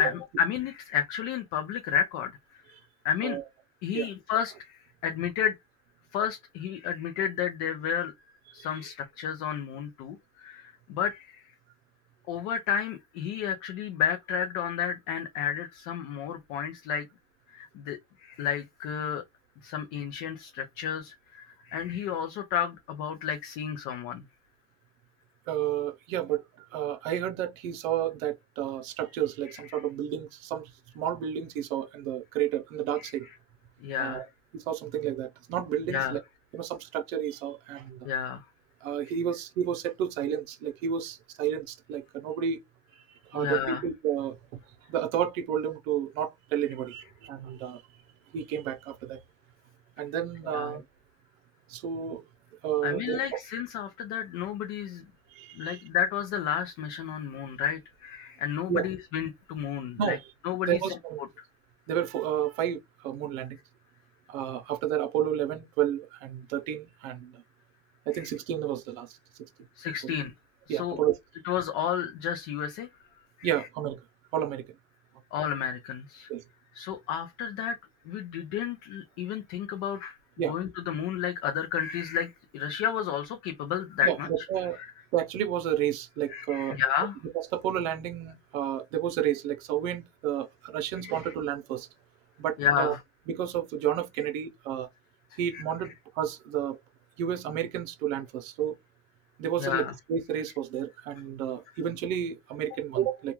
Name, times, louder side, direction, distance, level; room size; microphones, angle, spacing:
voice 1, 0.0-2.3 3.0-3.4 3.8-5.6 6.1-8.1 8.5-11.5 12.3-17.1 17.5-19.2 19.6-24.2 29.7-29.8 33.0-33.1 33.8-34.3 35.9-36.2 38.0-38.4 43.3-43.8 50.5-50.8 52.8-55.0 55.5-60.2 60.4-61.0 68.1-68.3 69.8-70.3 70.7-71.0 71.4-72.9 73.4-73.6 75.3-76.3 76.7-77.8 78.1-80.2 80.5-84.4 84.7-84.9 86.3-87.2 91.0-91.3 92.6-93.0 95.3-95.6 99.6-99.9, left 8 dB, 45° left, 0.5 m, -31 dB
voice 2, 25.5-33.3 34.0-34.2 34.5-36.2 36.5-38.1 38.8-42.6 43.3-44.6 44.9-47.8 48.3-49.2 50.0-50.8 51.7-52.3 52.6-53.4 55.3-55.8 58.7-58.9 60.0-60.2 60.7-61.2 61.9-63.6 64.3-67.4 68.1-69.5 70.0-70.1 70.7-71.2 73.4-74.0 74.3-74.7 76.3-76.4 80.4-80.5 84.0-84.8 85.1-86.8 87.3-91.9 92.4-92.9 93.3-94.9 95.4-96.8 97.2-98.8 99.4-103.3, right 10 dB, 85° right, 0.7 m, -31 dB
2.3 x 2.2 x 2.8 m
supercardioid pair, 140°, 39 cm